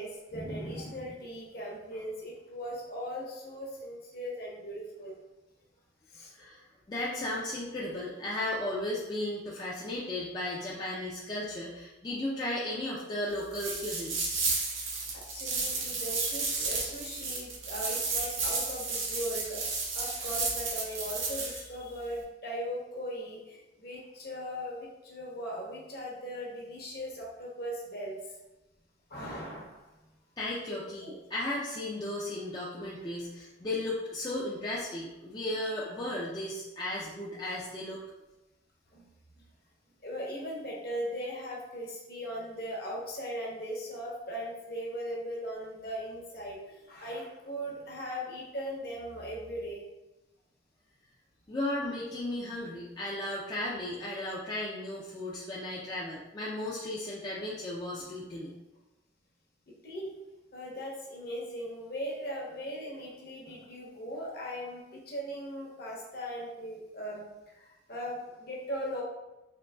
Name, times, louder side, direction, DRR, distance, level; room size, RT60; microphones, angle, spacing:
voice 1, 0.0-5.1 6.1-6.3 15.1-28.4 29.1-29.8 31.0-31.2 38.9-39.0 40.0-49.8 58.0-58.2 59.8-60.1 60.5-69.0, equal, 50° left, -3 dB, 0.9 m, -39 dB
voice 2, 6.9-14.3 30.4-38.0 51.5-58.6, left 1 dB, 20° left, -6 dB, 0.4 m, -35 dB
sound 1, 13.5-21.6, right 3 dB, 85° right, 0.7 m, -32 dB
3.8 x 3.0 x 2.3 m, 1.0 s
head